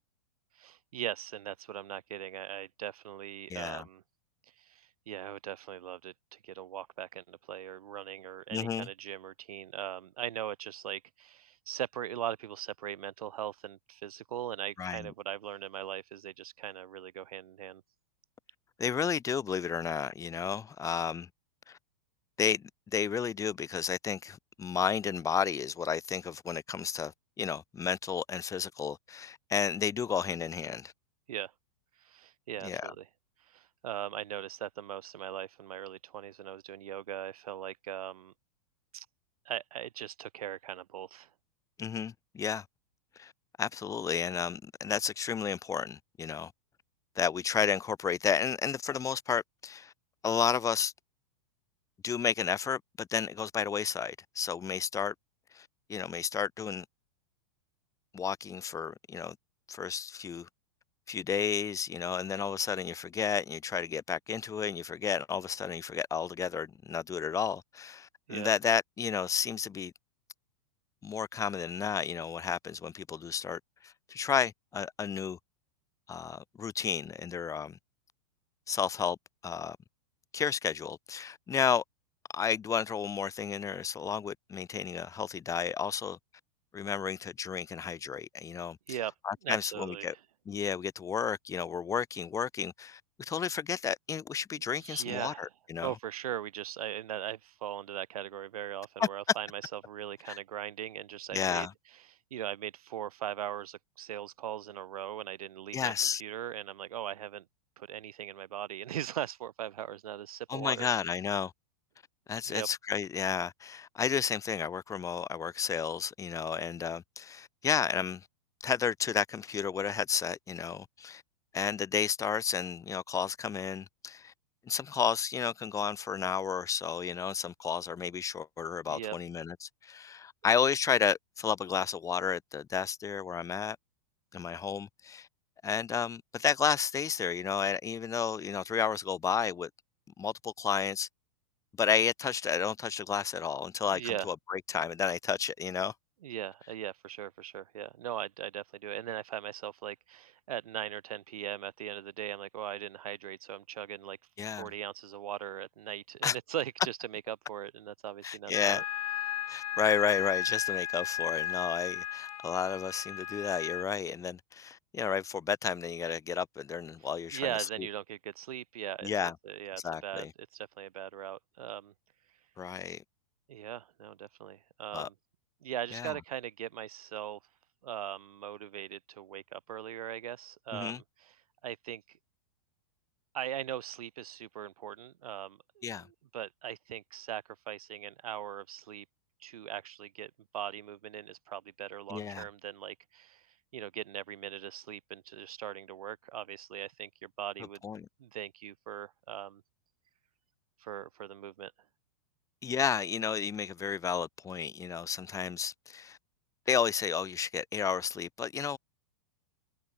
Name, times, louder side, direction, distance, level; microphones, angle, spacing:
voice 1, 0.6-4.0 4.6-17.8 31.3-31.5 32.0-33.1 33.5-38.3 38.9-39.1 39.5-41.3 68.3-68.5 88.9-89.1 89.4-90.1 94.8-95.5 95.8-101.7 102.3-105.9 106.2-107.4 107.8-110.9 112.5-112.7 128.9-129.2 143.9-144.3 146.2-154.2 154.6-158.8 167.3-170.3 170.5-171.9 173.5-175.1 175.6-177.4 177.8-181.3 181.6-182.0 183.3-189.1 189.4-193.4 193.7-197.8 198.2-199.6 200.8-201.7, right 11 dB, 80° right, 7.1 m, -40 dB
voice 2, 3.5-3.9 8.5-8.9 14.8-15.1 18.8-21.3 21.7-21.8 22.4-27.1 27.4-30.9 32.6-32.9 41.8-42.6 43.2-43.3 43.6-46.5 47.1-49.9 50.2-50.9 52.0-55.1 55.5-56.8 58.1-59.4 59.7-60.5 61.1-69.9 71.0-75.4 76.1-77.8 78.7-79.2 79.4-79.8 80.3-81.8 82.3-86.2 86.7-89.0 89.2-90.1 90.5-95.9 99.0-99.1 100.3-100.4 101.3-101.7 105.7-106.2 110.5-111.5 112.3-118.2 118.6-121.2 121.5-124.3 124.7-133.8 134.3-135.3 135.6-139.7 140.2-141.1 141.8-145.9 154.4-154.7 156.2-156.3 158.2-158.8 159.5-167.9 169.0-169.3 169.8-170.3 172.6-173.0 174.9-175.1 175.9-176.1 180.7-181.0 185.8-186.1 192.1-192.5 197.8-198.1 202.6-206.2 206.7-208.8, left 7 dB, 15° left, 1.3 m, -32 dB
sound 1, 158.5-163.8, left 13 dB, 75° left, 2.9 m, -34 dB
hypercardioid pair, 135°, 19 cm